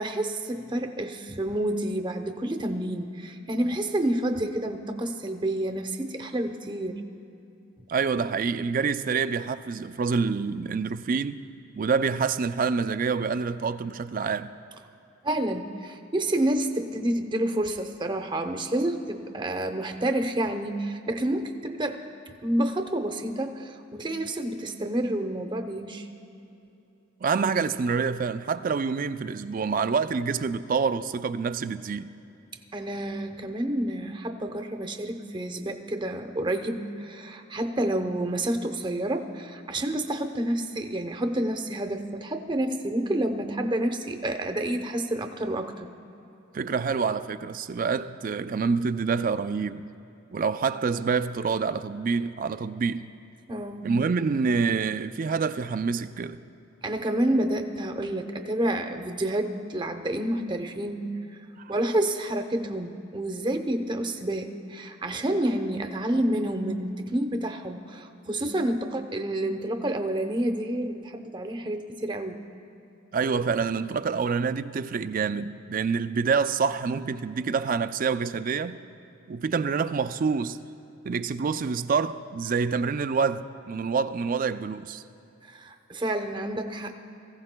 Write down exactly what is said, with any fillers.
باحس بفرق في مودي بعد كل تمرين، يعني باحس إني فاضية كده من الطاقة السلبية، نفسيتي أحلى بكتير. أيوه ده حقيقي، الجري السريع بيحفّز إفراز الإندروفين، وده بيحسّن الحالة المزاجية وبيقلل التوتر بشكل عام. فعلًا، نفسي الناس تبتدي تدّي له فرصة الصراحة، مش لازم تبقى محترف يعني، لكن ممكن تبدأ بخطوة بسيطة وتلاقي نفسك بتستمر والموضوع بيمشي. وأهم حاجة الاستمرارية فعلًا، حتى لو يومين في الأسبوع، مع الوقت الجسم بيتطور والثقة بالنفس بتزيد. أنا كمان حابة أجرّب أشارك في سباق كده قريب، حتى لو مسافته قصيرة، عشان بس أحُط نفسي يعني أحُط لنفسي هدف وأتحدى نفسي، ممكن لمّا أتحدى نفسي أ أدائي يتحسن أكتر وأكتر. فكرة حلوة على فكرة، السباقات كمان بتدّي دافع رهيب، ولو حتى سباق افتراضي على تطبيق على تطبيق، آه. المهم إن في هدف يحمّسِك كده. أنا كمان بدأت هاقول لك أتابع فيديوهات لعدائين محترفين وألاحظ حركتهم وإزاي بيبدأوا السباق عشان يعني أتعلم منهم من التكنيك بتاعهم، خصوصا الانتقا- الانطلاقة الأولانية دي اللي بتحدد عليها حاجات كتيرة أوي. أيوه فعلًا الانطلاقة الأولانية دي بتفرق جامد، لإن البداية الصح ممكن تدّيكِ دفعة نفسية وجسدية، وفي تمرينات مخصوص للexplosive start زي تمرين الوزن من الوض من وضع الجلوس. فعلا عندك حق،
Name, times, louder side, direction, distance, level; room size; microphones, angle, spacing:
voice 1, 0.0-7.0 15.2-22.0 22.4-26.1 32.7-45.9 53.5-53.9 56.8-61.4 61.7-72.4 85.4-86.9, right 1 dB, 25° right, 0.7 m, -29 dB
voice 2, 7.9-11.4 11.7-14.5 27.2-32.1 46.5-49.8 50.3-53.1 53.8-56.4 61.6-61.7 73.1-78.8 79.3-80.6 81.0-85.0, right 5 dB, 45° right, 0.4 m, -27 dB
23.0 x 15.5 x 2.2 m
head